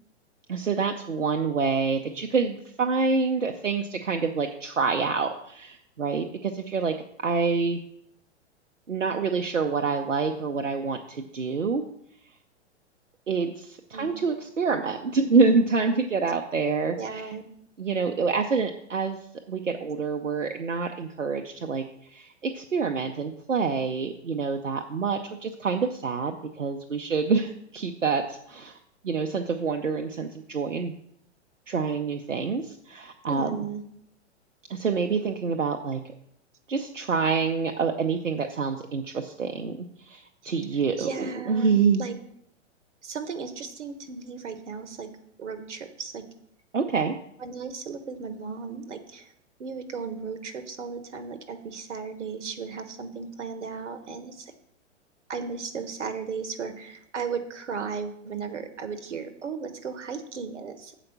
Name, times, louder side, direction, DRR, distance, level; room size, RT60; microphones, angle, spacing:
voice 1, 0.5-7.8 8.9-11.8 13.3-17.3 17.8-19.2 19.5-21.8 22.1-28.8 29.0-30.9 31.7-33.7 34.7-36.1 36.7-42.0 46.7-47.1, right 5 dB, 85° right, 5 dB, 0.8 m, -27 dB
voice 2, 17.0-17.4 33.3-33.8 41.0-42.1 43.0-45.1 45.4-46.3 47.4-49.3 49.6-54.5 55.3-60.9, right 5 dB, 70° right, 9 dB, 1.3 m, -35 dB
7.7 x 5.0 x 7.2 m, 0.72 s
figure-of-eight pair, 110°, 36 cm